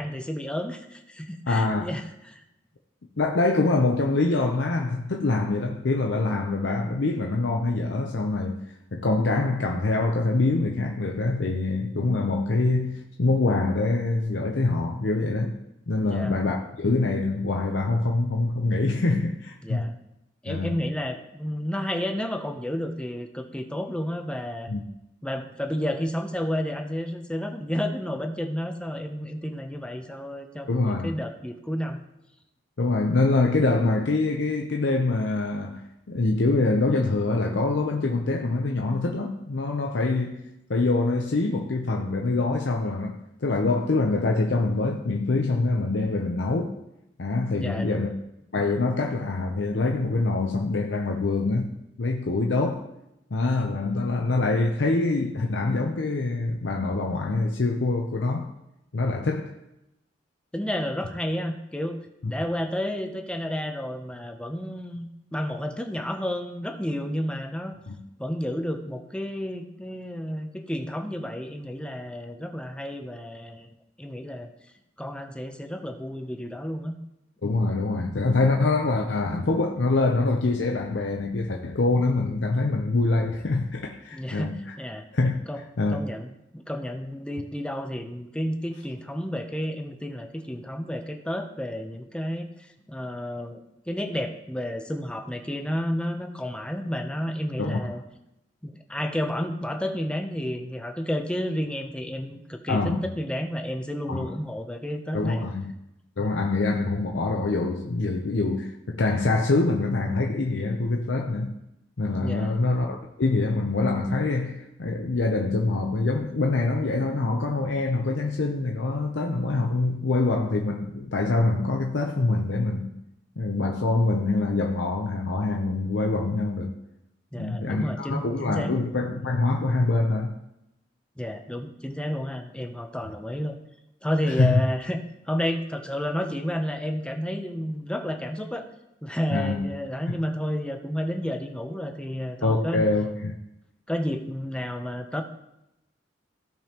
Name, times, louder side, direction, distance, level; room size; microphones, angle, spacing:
voice 1, 0.0-2.4 16.0-16.4 19.6-19.9 20.4-24.7 25.2-32.0 47.6-48.1 60.5-62.0 62.3-67.7 68.2-73.7 74.0-74.5 75.0-77.0 84.1-85.0 85.5-85.6 85.9-98.0 98.6-105.4 112.2-112.6 127.3-128.8 131.2-133.6 134.0-138.7 139.0-142.8 143.9-145.2, equal, 5° left, 0.6 m, -31 dB
voice 2, 1.5-1.9 3.2-8.6 8.9-15.6 15.9-19.9 20.5-20.8 24.7-24.8 30.7-31.1 32.8-35.8 36.1-40.4 40.7-46.7 47.2-48.1 48.5-52.8 53.3-58.5 58.9-59.5 67.9-68.0 77.4-84.6 85.1-85.4 85.8-86.0 97.6-97.8 102.7-103.0 104.1-104.3 105.1-105.7 106.2-111.6 112.0-122.9 123.4-126.7 127.4-130.4 134.4-134.6 139.3-139.6 140.1-140.2 142.4-143.3, left 3 dB, 75° left, 0.7 m, -25 dB
15.5 x 5.3 x 2.9 m
head